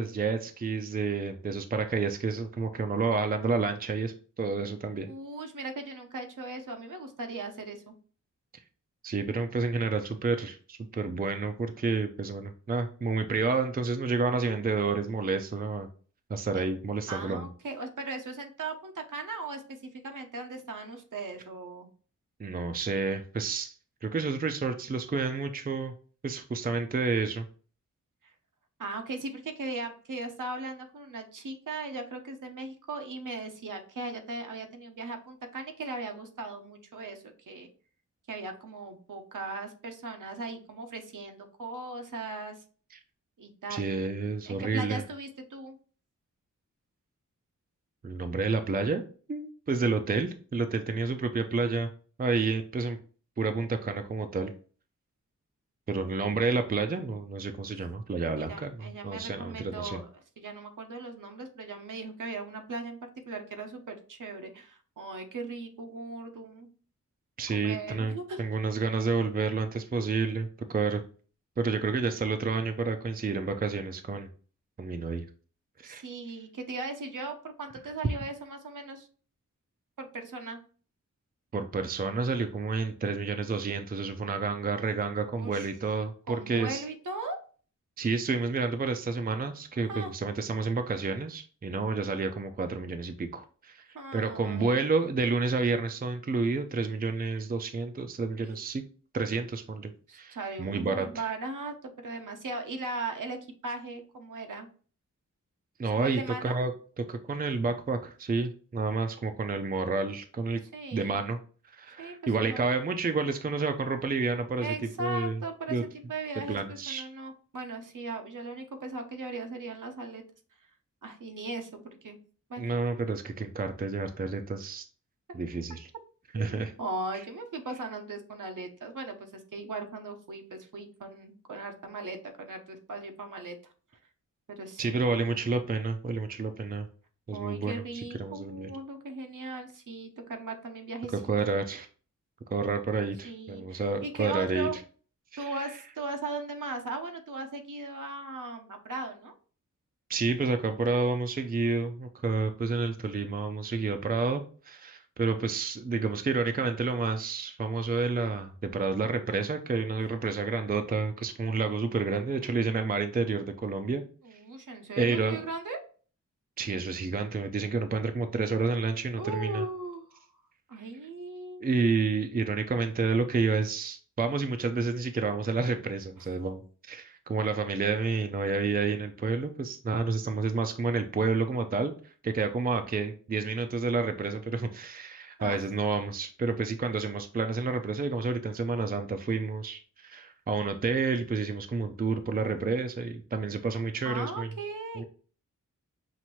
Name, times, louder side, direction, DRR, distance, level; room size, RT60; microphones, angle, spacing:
voice 1, 0.0-5.1 9.0-15.9 16.3-17.5 22.4-23.7 24.0-25.9 26.2-27.5 43.7-45.0 48.0-49.0 49.3-51.9 52.2-53.0 53.4-54.5 55.9-60.0 67.4-71.0 71.6-74.3 74.8-75.2 75.8-76.0 81.5-86.8 88.0-93.8 94.1-98.8 99.1-101.3 105.8-106.7 107.0-110.6 110.9-111.4 111.7-115.4 115.7-115.8 116.5-117.1 122.6-124.9 125.3-125.9 126.3-126.7 134.8-136.9 137.3-137.8 138.2-138.7 141.3-141.9 142.5-144.7 145.3-145.5 150.1-164.0 165.0-165.4 166.6-169.6 171.6-181.9 182.2-194.5 195.0-195.1, right 4 dB, 30° right, 7 dB, 0.4 m, -30 dB
voice 2, 5.1-8.0 16.5-16.6 17.1-21.9 28.8-37.7 38.3-42.6 43.4-43.8 44.5-45.8 58.4-60.1 60.4-63.0 63.2-66.7 67.5-68.4 75.8-79.1 80.0-80.6 85.2-85.7 86.3-87.4 89.9-90.1 93.9-94.8 100.1-103.4 103.6-104.7 105.9-106.6 110.7-111.2 112.0-112.6 114.6-115.8 116.1-120.2 121.0-122.2 122.5-122.6 126.3-133.6 134.5-135.4 137.3-141.2 143.2-144.8 145.4-149.3 164.2-165.8 169.2-170.1 170.7-171.6 185.4-185.7 194.0-195.0, right 3 dB, 75° right, 5 dB, 0.8 m, -38 dB
5.7 x 2.6 x 3.0 m, 0.40 s
wide cardioid pair, 80°, 32 cm